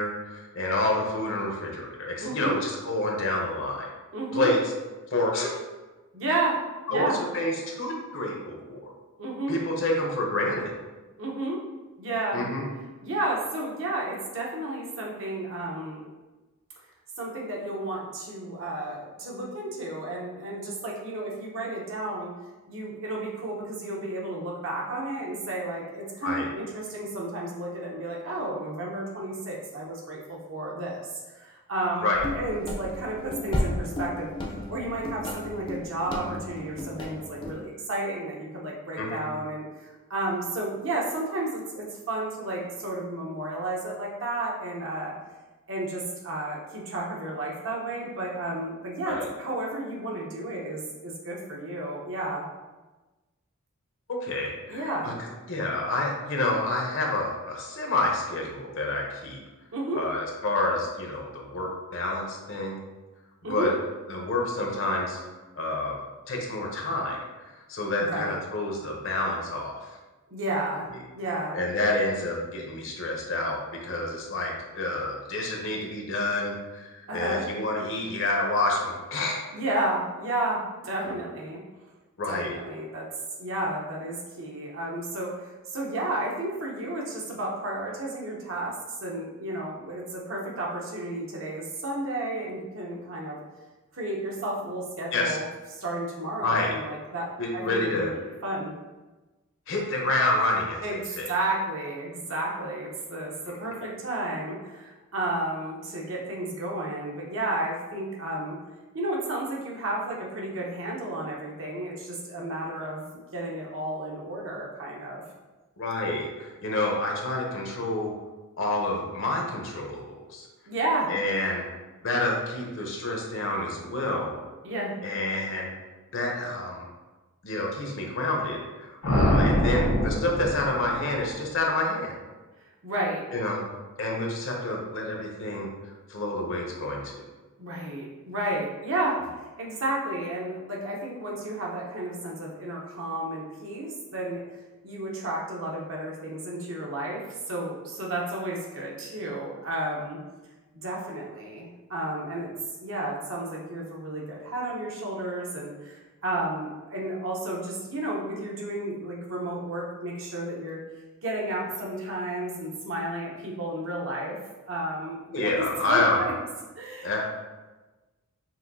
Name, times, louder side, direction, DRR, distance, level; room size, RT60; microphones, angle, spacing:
voice 1, 0.0-3.9 4.3-4.6 5.1-5.5 6.9-8.9 9.5-10.7 12.3-12.6 26.2-26.5 32.0-32.2 39.0-39.2 49.1-49.3 54.1-55.1 55.5-59.4 59.9-62.8 63.5-63.7 64.1-65.2 65.6-66.0 66.3-67.2 67.7-69.8 71.5-79.4 81.0-81.1 82.2-82.5 95.1-95.4 96.4-96.7 97.4-98.1 99.7-101.3 115.8-118.1 118.6-120.4 121.1-121.6 122.0-124.3 125.0-125.7 126.1-126.8 127.4-132.1 133.3-133.6 134.0-135.7 136.1-137.1 165.3-166.2 167.0-167.2, left 2 dB, 60° left, 0 dB, 0.8 m, -28 dB
voice 2, 2.2-2.6 4.1-4.5 6.1-6.6 6.9-7.2 9.2-9.6 11.2-11.6 12.0-12.4 13.0-16.0 17.2-22.3 22.7-31.0 31.4-32.1 32.3-34.3 34.7-45.1 45.7-52.5 54.7-55.1 59.7-60.0 63.4-63.7 68.0-68.4 70.3-70.9 71.1-71.6 77.1-77.4 79.5-81.6 82.2-83.1 83.4-93.4 93.9-95.5 95.7-98.7 100.8-108.6 108.9-115.2 120.7-121.1 124.6-125.0 132.8-133.2 137.6-150.2 150.7-152.5 152.8-160.8 161.2-164.4 164.7-166.3 166.8-167.1, right 1 dB, 60° right, -2 dB, 0.9 m, -32 dB
sound 1, 32.1-37.5, left 1 dB, 25° left, 0.5 m, -33 dB
sound 2, 129.0-131.3, equal, 90° left, 1.1 m, -24 dB
5.6 x 2.6 x 2.7 m, 1.2 s
head